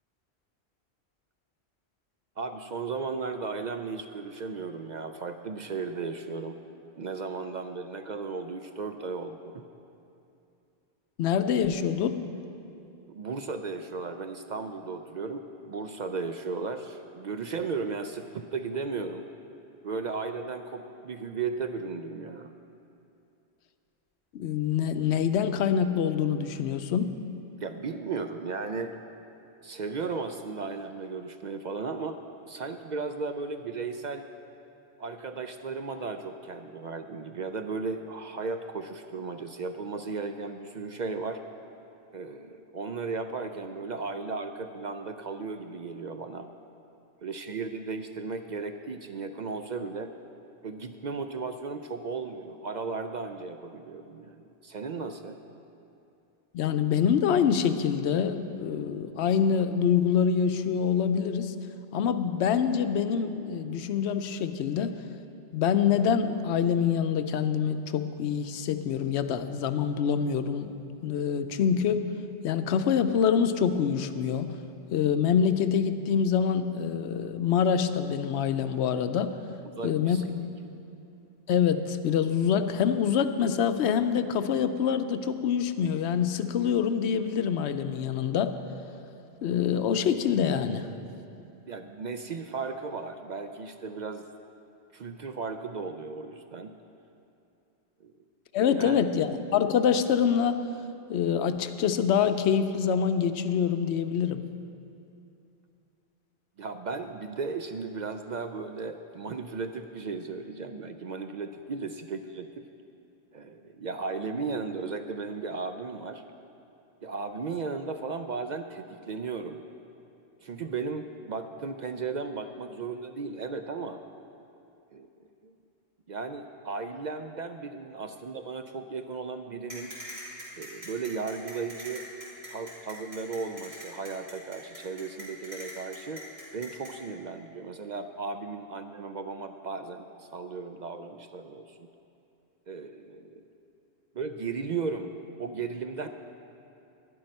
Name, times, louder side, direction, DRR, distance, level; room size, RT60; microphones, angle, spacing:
voice 1, 2.4-6.6 7.0-9.6 13.1-19.2 19.8-22.5 27.6-28.9 29.6-32.2 32.5-34.3 35.0-41.4 42.1-46.5 47.2-50.1 50.6-55.4 79.6-80.7 91.6-94.2 94.9-96.7 98.0-98.1 98.7-99.0 106.6-112.6 113.3-116.2 117.0-119.6 120.4-124.0 124.9-125.1 125.4-125.5 126.1-129.9 130.6-132.0 132.5-136.2 136.5-141.9 142.7-143.4 144.1-146.1, right 4 dB, 55° right, 7 dB, 0.5 m, -35 dB
voice 2, 11.2-12.2 24.3-27.1 56.5-61.5 61.9-64.9 65.5-70.7 71.0-72.0 72.4-74.5 74.9-79.3 79.8-80.2 81.5-88.6 89.4-90.9 98.5-100.6 101.1-104.4, left 7 dB, 85° left, 10 dB, 0.9 m, -25 dB
sound 1, 129.7-136.9, equal, 40° right, 3.3 m, -42 dB
11.5 x 11.0 x 5.3 m, 2.7 s
omnidirectional pair, 1.1 m